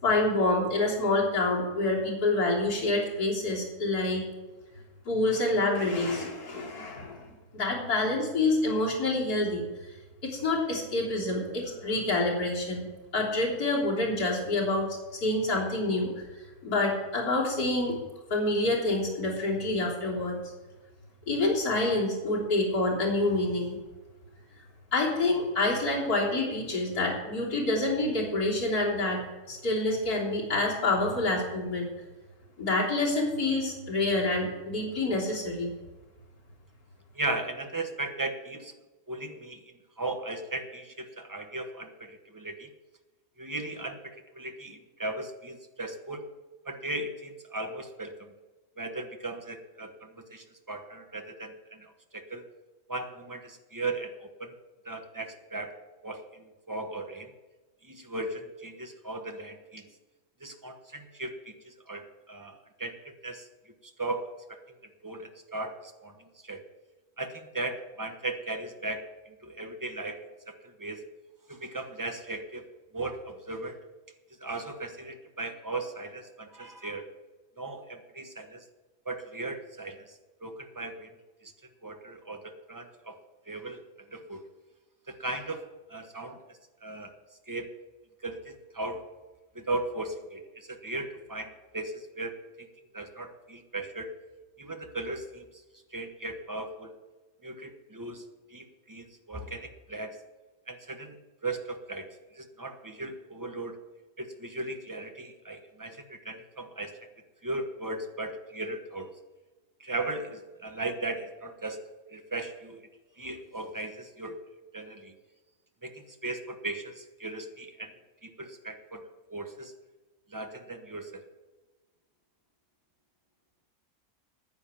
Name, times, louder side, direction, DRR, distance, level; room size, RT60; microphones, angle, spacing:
voice 1, 0.0-4.2 5.1-7.3 7.5-9.6 10.2-12.9 13.1-16.1 16.6-18.0 18.3-20.4 21.3-23.8 24.9-29.2 29.5-31.9 32.6-35.7, left 2 dB, 85° left, -4 dB, 3.9 m, -27 dB
voice 2, 37.1-38.7 39.1-42.7 43.4-46.3 46.6-48.3 48.8-52.4 52.9-54.5 54.8-55.8 56.0-57.3 57.8-59.9 60.4-64.6 65.0-66.6 67.2-71.0 71.5-72.6 72.9-73.8 74.4-77.1 77.6-78.6 79.0-81.1 81.4-81.5 81.8-83.2 83.5-83.8 84.1-84.4 85.1-87.1 87.5-87.7 88.2-89.1 89.5-92.7 92.9-94.1 94.6-95.6 95.9-96.9 97.4-98.2 98.5-100.2 100.7-103.8 104.2-107.0 107.4-109.1 109.8-111.8 112.1-112.8 113.2-114.4 114.7-115.1 115.8-117.9 118.2-119.7 120.3-121.2, right 2 dB, 15° right, 6 dB, 1.0 m, -37 dB
10.0 x 9.8 x 7.1 m, 1.2 s
omnidirectional pair, 1.6 m